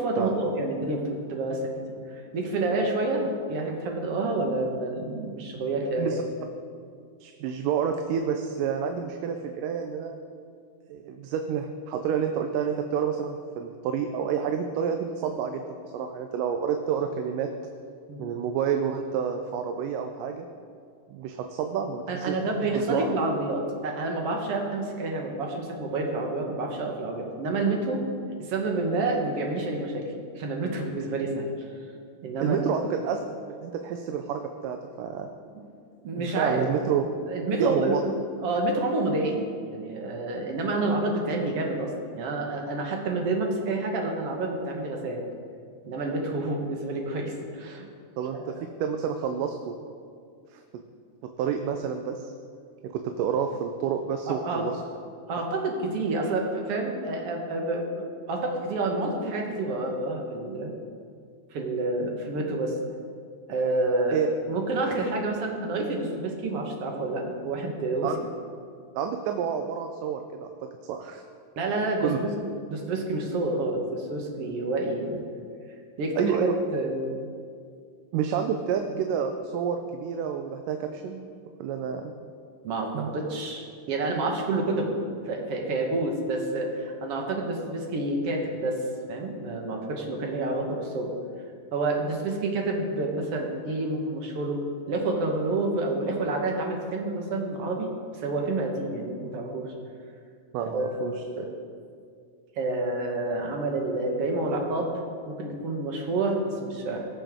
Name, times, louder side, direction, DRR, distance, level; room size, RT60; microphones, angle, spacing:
voice 1, 0.0-1.6 1.9-6.1 18.1-18.2 22.1-28.0 28.4-30.1 30.4-31.5 32.2-32.7 36.0-36.7 37.3-38.1 38.4-39.5 39.7-45.2 45.8-47.9 48.3-48.6 54.3-54.6 55.3-60.7 61.5-62.8 63.5-64.2 64.5-68.1 71.6-72.3 72.7-75.2 76.0-77.1 82.6-85.0 85.3-88.8 89.1-91.1 91.7-99.7 100.7-101.5 102.6-107.1, right 2 dB, 60° right, 2 dB, 1.8 m, -29 dB
voice 2, 7.2-10.2 10.9-17.5 18.2-20.5 21.1-22.4 22.8-23.1 32.4-33.2 33.5-35.3 36.1-37.2 37.6-38.0 48.2-49.7 51.4-52.3 52.8-54.7 64.1-64.3 68.0-68.2 69.0-71.2 71.7-72.2 76.1-76.5 78.1-81.3 81.6-82.1 82.9-83.1 100.5-101.1, right 7 dB, 85° right, 5 dB, 2.2 m, -29 dB
19.5 x 7.2 x 3.6 m, 2.2 s
omnidirectional pair, 3.8 m